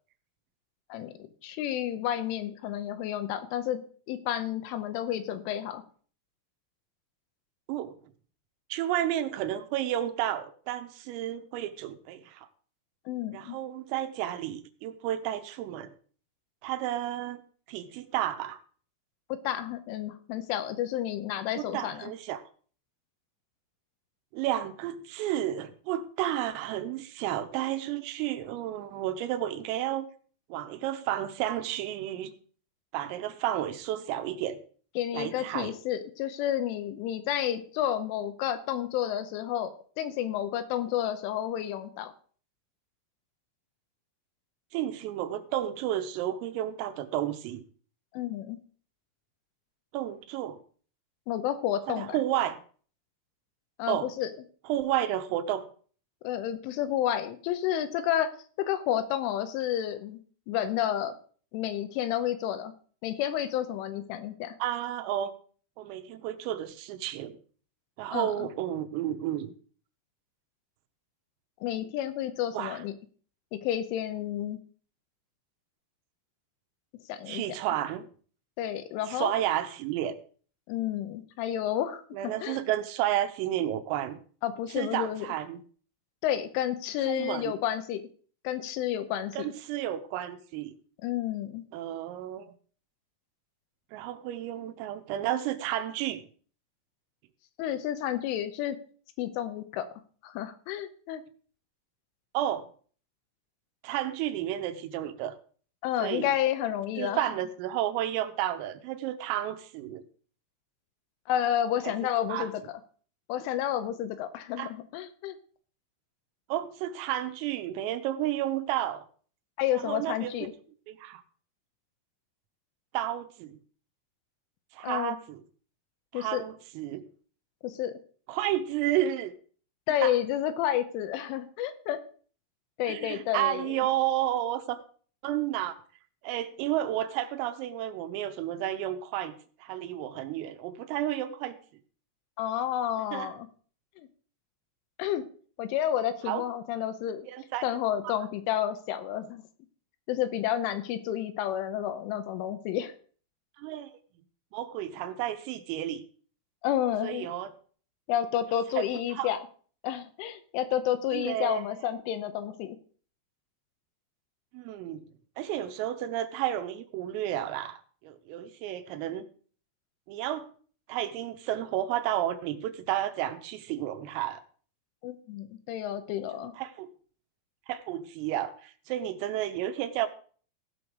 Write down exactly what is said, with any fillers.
呃，你去外面可能也会用到，但是一般他们都会准备好。不，去外面可能会用到，但是会准备好，然嗯，后在家里又不会带出门。它的体积大吧？不大，很嗯很小的，就是你拿在不大手上的。很小，两个字，不大很小，带出去。嗯，我觉得我应该要往一个方向去把那个范围缩小一点给你一个提来猜。示，就是你你在做某个动作的时候，进行某个动作的时候会用到。进行某个动作的时候会用到的东西，嗯，动作某个活在动啊，户外呃，不哦，是，户外的活动，呃，呃不是户外，就是这个这个活动哦，是人的每天都会做的。每天会做什么？你想一下。啊，哦，我每天会做的事情，然后嗯，嗯嗯嗯，每天会做什么？哇，你你可以先想一起下。床、对，然后刷牙、洗脸，嗯，还有难道就是跟刷牙洗脸有关？啊，不是吃不是不是，早餐、对，跟吃有出门关系，跟吃有关跟系。吃有关系，嗯，呃，然后会用到，难道是餐具？是是餐具，是其中一个。哦，餐具里面的其中一个，所嗯，应以该很容易了。吃饭的时候会用到的，它就是汤匙呃，我还是想到的不是叉子？这个，我想到的不是这个。啊，哦，是餐具，每人都会用到，然后还有什么那边会准餐具？备好刀子、叉呃，子、不是汤匙、不是，筷子。对，就是筷子。对对哎呦，对，我什么脑？诶，因为我猜不到，是因为我没有什么在用筷子，它离我很远，我不太会用筷子。哦。我觉得我的题目好，好像都是现在生活中比较小的，就是比较难去注意到的那种那种东西。对，魔鬼藏在细节里，所以嗯，哦，要多多注猜不到。意一下。要多多注是意一下我们嘞，身边的东西。嗯，而且有时候真的太容易忽略了啦，有有一些可能你要，它已经生活化到哦，你不知道要怎样去形容它了，嗯，对哦，对就哦。太普太普及了，所以你真的有一天叫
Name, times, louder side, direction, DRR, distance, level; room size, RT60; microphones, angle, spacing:
voice 1, 1.4-3.8 4.1-5.8 13.1-13.6 19.3-22.1 35.0-42.1 48.1-48.6 51.3-52.2 53.8-54.3 56.2-58.3 58.6-60.2 60.5-61.2 61.5-62.7 63.0-64.5 68.1-68.5 71.6-72.9 73.5-74.6 77.1-77.4 78.6-79.3 80.7-82.6 84.4-85.3 86.2-88.0 88.4-89.5 91.0-91.7 97.6-98.8 99.2-99.9 100.2-101.2 105.8-107.3 111.3-112.8 113.3-115.4 119.6-120.5 124.8-125.2 126.1-126.4 127.6-127.9 129.9-132.0 132.8-133.8 142.4-143.5 145.0-145.2 145.6-147.3 147.6-149.4 150.1-152.9 156.6-157.3 158.1-159.4 159.8-162.8 175.0-176.5, left 11 dB, 80° left, 11 dB, 3.2 m, -30 dB
voice 2, 8.7-12.5 13.3-15.9 16.6-17.4 17.7-18.6 21.6-22.4 24.3-30.1 30.5-32.3 32.9-34.6 35.1-35.8 44.7-47.6 49.9-50.6 52.0-52.6 53.9-54.1 54.7-55.7 64.6-65.3 65.8-67.3 68.0-69.5 72.5-72.8 77.3-78.1 79.1-80.2 82.1-84.2 84.8-85.6 87.1-87.6 89.3-90.7 91.7-92.5 93.9-96.2 102.3-102.7 103.8-105.4 106.0-106.3 107.0-110.0 111.8-111.9 112.3-112.5 114.6-114.7 116.5-119.0 119.9-120.3 120.9-121.2 122.9-123.6 124.7-125.4 126.1-127.0 128.3-129.3 130.0-130.1 132.9-134.8 135.2-135.8 136.2-139.3 139.6-141.6 143.1-143.3 146.3-146.4 147.3-147.7 148.0-148.1 153.6-153.9 154.5-156.0 157.0-157.5 158.8-159.4 161.1-161.7 164.5-165.0 165.4-169.3 170.1-170.5 170.9-174.4 176.3-176.9 177.7-180.1, right 12 dB, 85° right, 8 dB, 3.6 m, -31 dB
16.0 x 6.3 x 5.1 m, 0.43 s
omnidirectional pair, 5.9 m